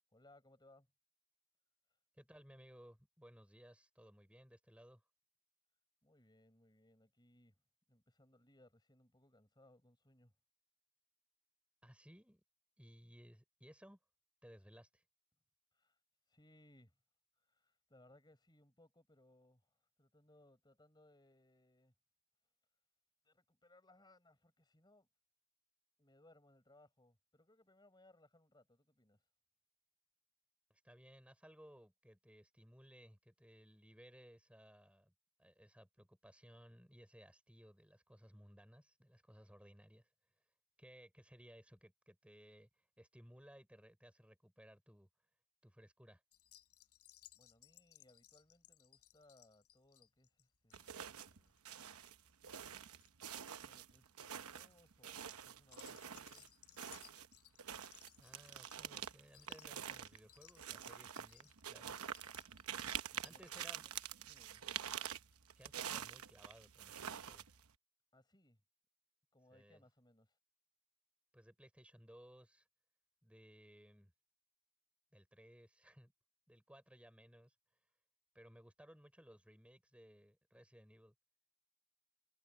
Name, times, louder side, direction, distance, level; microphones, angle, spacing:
voice 1, 0.1-0.9 6.0-7.6 7.9-10.3 15.7-16.0 16.3-16.9 17.4-21.9 23.2-25.1 26.0-29.2 47.3-51.5 53.6-56.5 63.1-64.6 68.1-68.6 69.3-70.4, left 1 dB, 20° left, 4.7 m, -68 dB
voice 2, 2.2-5.0 11.8-12.4 12.8-14.0 14.4-15.0 30.7-35.1 35.4-40.1 40.8-45.1 45.6-46.2 58.2-62.0 63.2-63.9 65.6-67.5 69.5-69.8 71.3-72.7 73.2-74.1 75.1-76.1 76.5-77.5 78.3-81.1, equal, 5° right, 5.5 m, -61 dB
jingling braids, 46.3-53.1 53.4-53.9 54.4-54.7 55.6-65.4 65.7-65.8 66.0-66.1, left 14 dB, 85° left, 6.6 m, -65 dB
sound 1, 50.7-51.4 51.7-56.5 56.8-67.7, right 9 dB, 80° right, 1.0 m, -47 dB
head